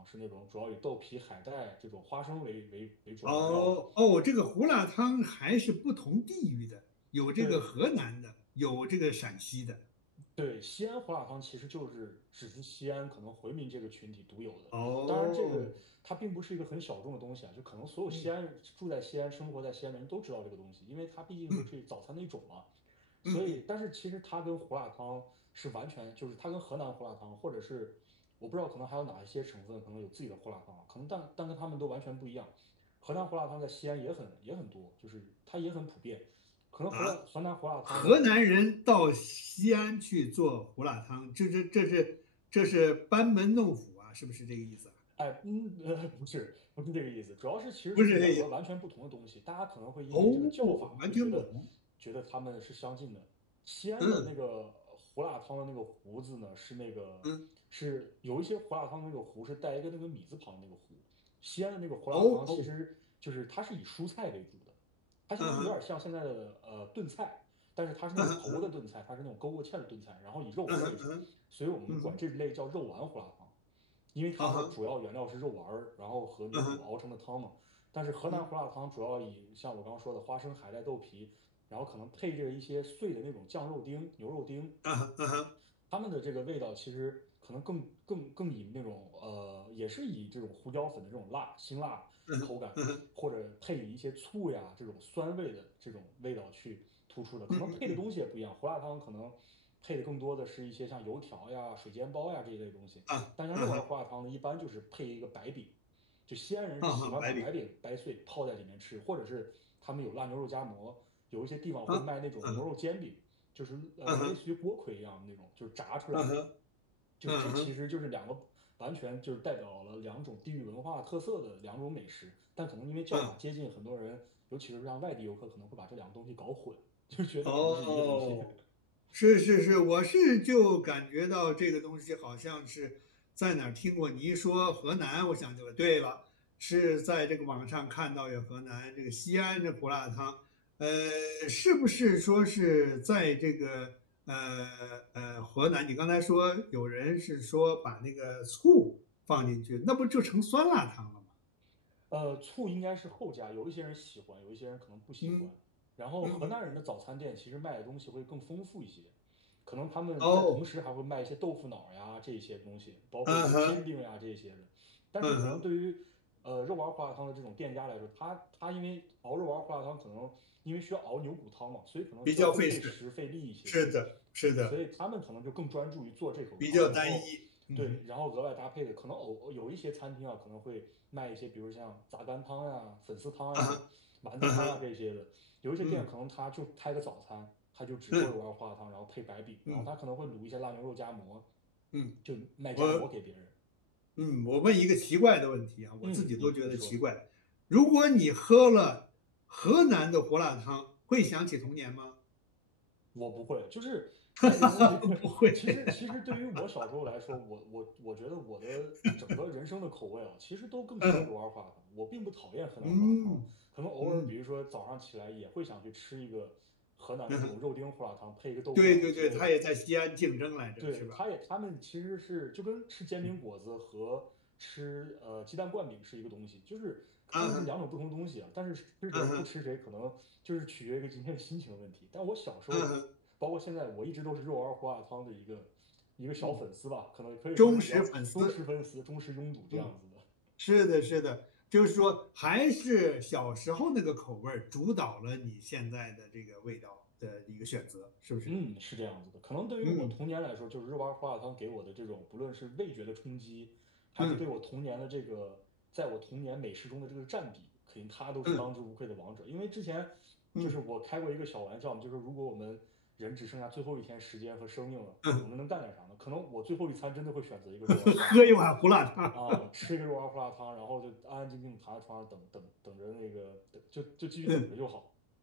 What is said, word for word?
是那种主要以豆皮、海带这种花生为为为主。哦哦，这个胡辣汤还是不同地域的，有这个河南的，有这个陕西的。对，西安胡辣汤其实就是只是西安可能回民这个群体独有的。哦，当然这个它并不是一个很小众的东西啊，就可能所有西安人、嗯、住在西安、生活在西安的人都知道这个东西，因为它毕竟是这早餐的一种嘛。嗯、所以，但是其实它跟胡辣汤是完全就是它跟河南胡辣汤，或者是我不知道可能还有哪一些省份可能有自己的胡辣汤，可能但但跟他们都完全不一样。河南胡辣汤在西安也很也很多，就是它也很普遍。可能河、啊、河南胡辣汤，河南人到西安去做胡辣汤，这这这是这是班门弄斧啊，是不是这个意思啊？哎，嗯呃，不是不是这个意思，主要是其实是两个完全不同的东西，大家可能会因为这个叫法完全不同，觉得他们是相近的。西安的那个胡辣汤的那个胡字呢，是那个、嗯、是有一些胡辣汤的那个胡是带一个那个米字旁的那个胡，西安的那个胡辣汤其实就是它是以蔬菜为主的。它现在有点像现在的呃炖菜，但是它是那种头的炖菜，它是那种勾过芡的炖菜，然后以肉为主，所以我们管这类叫肉丸胡辣汤，因为它的主要原料是肉丸，然后和牛骨熬成的汤嘛。但是河南胡辣汤主要以像我刚刚说的花生、海带、豆皮，然后可能配着一些碎的那种酱肉丁、牛肉丁，他们的这个味道其实可能更更更以那种呃，也是以这种胡椒粉的这种辣辛辣口感，或者配以一些醋呀这种酸味的这种味道去突出的，可能配的东西也不一样。胡辣汤可能配的更多的是一些像油条呀、水煎包呀这一类东西，但像肉丸胡辣汤呢，一般就是配一个白饼，就西安人是喜欢把白饼掰碎泡在里面吃，或者是他们有腊牛肉夹馍，有一些地方会卖那种牛肉煎饼，就是呃类似于锅盔一样的那种，就是炸出来的，就是其实就是两个。完全就是代表了两种地域文化特色的两种美食，但可能因为叫法接近，很多人，尤其是像外地游客，可能会把这两个东西搞混，就觉得不是一个东西。哦、是是是，我是就感觉到这个东西好像是在哪儿听过。你一说河南，我想起来，对了，是在这个网上看到有河南这个西安的胡辣汤，呃，是不是说是在这个？呃呃，河南，你刚才说有人是说把那个醋放进去，那不就成酸辣汤了吗？呃，醋应该是后加，有一些人喜欢，有一些人可能不喜欢。嗯、然后河南人的早餐店其实卖的东西会更丰富一些，可能他们同时还会卖一些豆腐脑呀这些东西，包括煎饼呀这些的。但是可能对于呃肉丸胡辣汤的这种店家来说，他他因为熬肉丸胡辣汤可能。因为需要熬牛骨汤嘛，所以可能比较费时费力一些。是的，是的。所以他们可能就更专注于做这口汤，比较单一。对，然后额外搭配的，可能偶有一些餐厅啊，可能会卖一些，比如像杂干汤呀、粉丝汤呀、丸子汤啊这些的。有一些店可能他就开个早餐，他就只做肉丸胡辣汤，然后配白饼，然后他可能会卤一些腊牛肉夹馍，嗯，就卖夹馍给别人。嗯，我问一个奇怪的问题啊，我自己都觉得奇怪。如果你喝了河南的胡辣汤，会想起童年吗？我不会，就是不会。其实，其实对于我小时候来说，我我我觉得我的整个人生的口味啊，其实都更喜欢肉丸胡辣汤。我并不讨厌河南胡辣汤，可能偶尔，比如说早上起来也会想去吃一个河南的那种肉丁胡辣汤，配一个豆腐。对对对，他也在西安竞争来着，对，是吧？他也他们其实是就跟吃煎饼果子和吃呃鸡蛋灌饼是一个东西，就是它是两种不同的东西啊。但是吃谁不吃谁，可能就是取决于一个今天的心情的问题。但我小时候，包括现在，我一直都是肉丸胡辣汤的一个一个小粉丝吧，可能可以忠实粉丝、忠实粉丝、忠实拥堵这样子的。是的，是的，就是说还是小时候那个口味主导了你现在的这个味道的一个选择，是不是？嗯，是这样子的。可能对于我童年来说，就是肉丸胡辣汤给我的这种，不论是味觉的冲击，还是对我童年的这个，在我童年美食中的这个占比，肯定它都是当之无愧的王者。因为之前就是我开过一个小玩笑，就是如果我们人只剩下最后一天时间和生命了，我们能干点啥呢？可能我最后一餐真的会选择一个肉丸喝一碗胡辣汤啊，吃一个肉丸胡辣汤，然后就安安静静躺在床上等等等着那个，就就继续等着就好。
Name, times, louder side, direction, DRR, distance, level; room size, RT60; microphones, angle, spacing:
voice 1, 0.0-3.8 7.4-7.7 10.4-22.6 22.9-25.2 25.5-32.7 33.0-38.2 45.2-51.5 52.0-53.2 53.6-57.3 57.7-61.0 61.4-62.9 63.2-64.6 65.3-67.4 67.8-73.5 74.1-84.7 85.9-87.2 87.4-96.8 97.1-103.0 103.4-105.7 106.3-110.9 111.3-113.1 113.6-116.3 117.2-122.3 122.6-124.2 124.5-126.8 127.1-128.3 152.1-155.5 156.0-159.1 159.4-166.1 166.4-173.9 174.7-177.2 177.8-180.8 181.1-183.8 184.2-187.5 187.7-191.4 192.2-193.5 196.0-196.9 203.1-205.2 205.5-208.9 209.2-213.4 213.7-216.7 217.0-219.5 220.8-224.2 224.6-227.1 227.4-232.9 233.4-235.9 236.2-238.0 238.3-240.2 248.5-255.6 255.9-260.3 260.6-262.8 263.2-265.1 265.4-268.3 269.3-273.6 273.9-275.0, equal, 5° right, 5 dB, 2.0 m, -41 dB
voice 2, 3.2-6.8 7.1-9.7 14.7-15.6 18.1-18.2 21.5-21.7 23.3-23.4 36.9-37.1 37.9-42.0 42.5-44.8 48.0-48.4 50.1-51.4 54.0-54.2 57.2-57.4 62.1-62.6 65.4-65.7 68.2-68.6 70.7-71.2 71.9-72.2 74.4-74.7 76.5-76.8 78.3-78.4 84.8-85.5 92.3-92.5 92.8-93.0 97.5-97.9 103.1-103.2 103.6-103.8 106.8-107.4 111.9-112.0 112.4-112.6 114.1-114.3 116.1-116.4 117.3-117.7 123.1-123.3 127.5-128.5 129.1-132.9 133.4-136.2 136.6-140.3 140.8-143.9 144.3-148.9 149.3-151.2 155.2-155.5 156.2-156.5 160.2-160.6 163.3-163.8 165.2-165.6 172.3-172.8 173.7-174.1 174.4-174.7 176.6-177.4 177.7-178.0 183.6-183.8 184.4-184.7 185.8-186.0 188.1-188.3 189.7-189.9 191.9-192.1 192.8-193.0 194.2-197.2 197.7-199.0 199.5-200.8 201.1-202.1 204.4-205.1 205.4-205.7 209.0-209.4 211.0-211.3 212.8-213.4 214.0-214.3 217.3-217.5 218.8-220.7 227.3-227.7 229.1-229.4 232.7-233.0 236.4-236.5 237.6-238.5 239.7-239.9 240.6-241.4 241.7-247.0 247.2-248.5 249.8-250.1 254.2-254.4 258.5-258.6 260.6-260.7 265.2-265.4 267.9-269.6 274.5-274.6, left 5 dB, 85° left, 9 dB, 1.8 m, -29 dB
20.0 x 7.0 x 4.5 m, 0.31 s
omnidirectional pair, 1.4 m